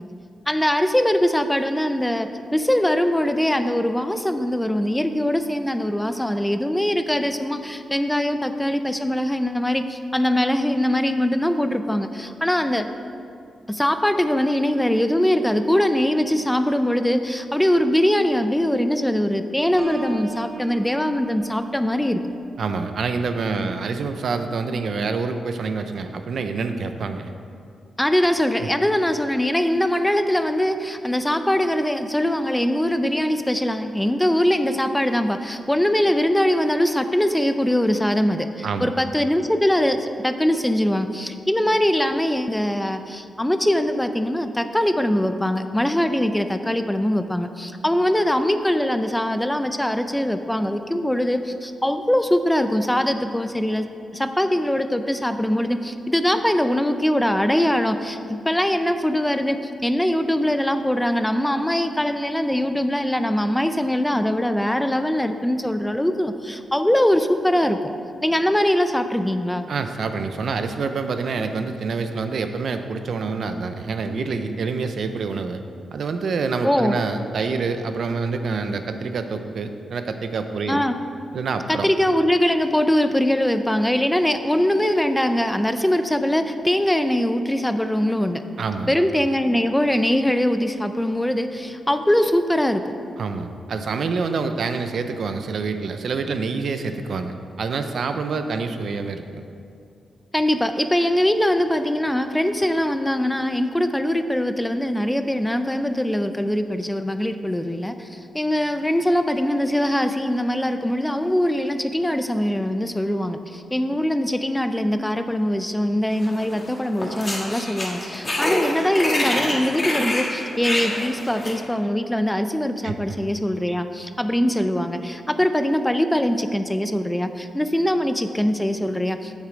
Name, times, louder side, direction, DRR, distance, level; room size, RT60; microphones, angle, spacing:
voice 1, 0.5-12.9 13.7-22.2 28.0-67.8 68.2-69.7 76.6-77.0 80.7-81.0 81.7-88.4 88.9-92.9 100.3-129.3, left 1 dB, 10° left, 8 dB, 0.5 m, -22 dB
Piano, 19.8-25.4 25.9-26.2, right 3 dB, 30° right, 1.2 m, -40 dB
voice 2, 22.6-27.3 28.6-28.7 38.6-38.9 69.7-75.6 75.9-80.8 81.3-81.9 88.6-89.0 93.2-99.4 122.8-123.2, right 4 dB, 70° right, 8 dB, 0.6 m, -27 dB
sound 1, 116.2-116.7 117.0-121.6, left 1 dB, 30° left, 1.7 m, -26 dB
7.4 x 7.3 x 5.1 m, 2.4 s
cardioid pair, 75°, 0 cm